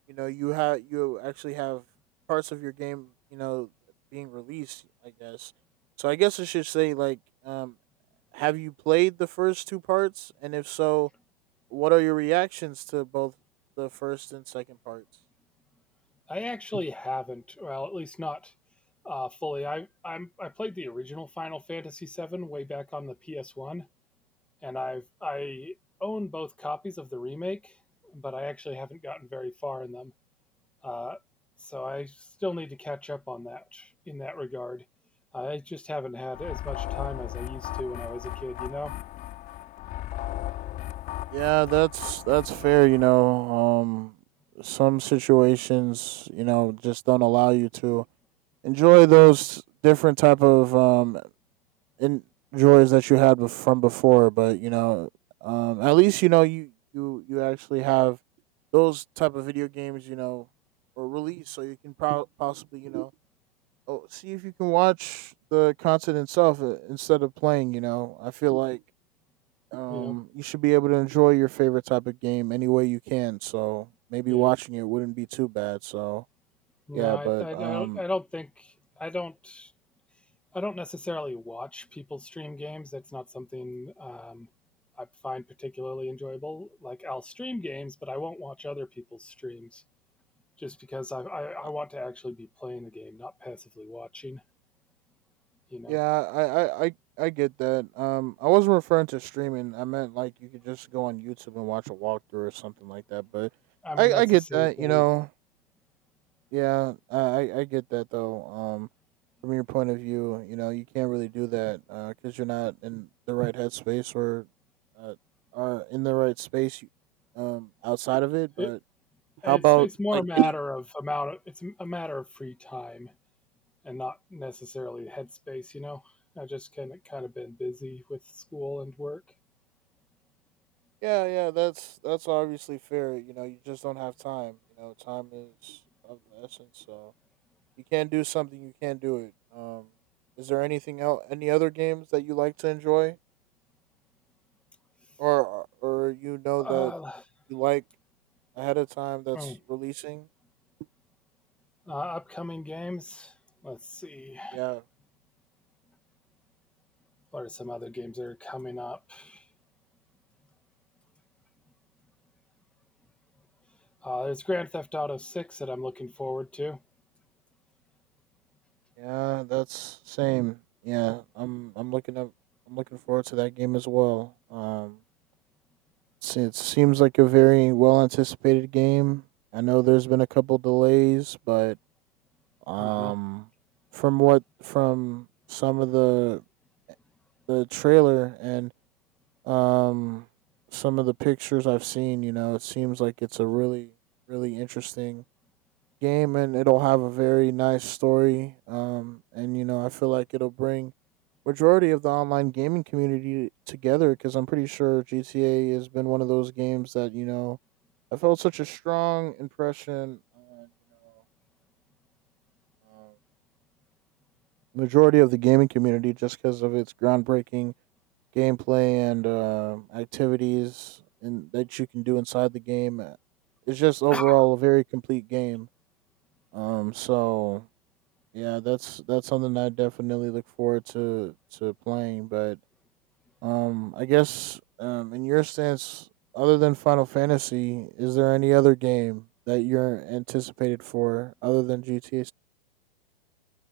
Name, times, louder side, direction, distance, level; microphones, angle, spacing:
voice 1, 0.2-1.8 2.3-3.0 3.3-3.7 4.1-4.8 5.2-5.5 6.0-7.2 7.5-7.7 8.3-11.1 11.7-13.3 13.8-15.0 41.3-44.1 44.6-48.0 48.6-51.2 52.0-52.2 52.5-55.1 55.4-56.7 56.9-58.2 58.7-60.4 61.0-63.1 63.9-68.8 69.7-73.9 74.1-76.2 76.9-78.0 95.9-100.3 100.6-103.5 104.0-105.3 106.5-108.9 109.4-114.4 115.0-115.1 115.5-116.9 117.4-118.8 119.4-119.9 120.1-120.5 131.0-135.8 136.1-136.5 136.7-137.1 137.9-139.8 140.4-143.1 145.2-146.9 147.5-147.8 148.6-150.2 154.5-154.8 169.0-170.6 170.8-172.3 172.7-175.0 176.2-179.2 179.5-181.8 182.7-183.4 183.9-186.4 187.5-188.7 189.5-190.2 190.7-193.9 194.3-195.2 196.0-200.9 201.5-207.6 208.1-210.2 210.5-210.7 212.9-213.1 214.7-217.7 218.4-223.2 223.7-225.7 226.5-227.6 228.3-232.6 233.4-236.1 236.3-242.3, right 26 dB, 30° right, 0.8 m, -24 dB
voice 2, 16.3-18.5 19.0-23.9 24.6-27.8 28.0-30.1 30.8-31.2 31.6-34.8 35.3-38.9 69.9-70.2 74.3-74.5 76.9-79.7 80.5-84.5 85.0-89.8 90.6-94.4 95.7-96.0 103.8-104.2 104.5-105.0 118.6-118.7 119.4-123.1 123.8-129.2 146.6-147.2 149.3-149.6 151.9-153.4 153.6-154.6 157.3-159.5 164.0-166.8 182.8-183.1 224.1-224.4, left 2 dB, 5° left, 2.3 m, -36 dB
sound 1, 36.3-43.2, left 14 dB, 25° left, 3.6 m, -36 dB
hypercardioid pair, 125°, 30 cm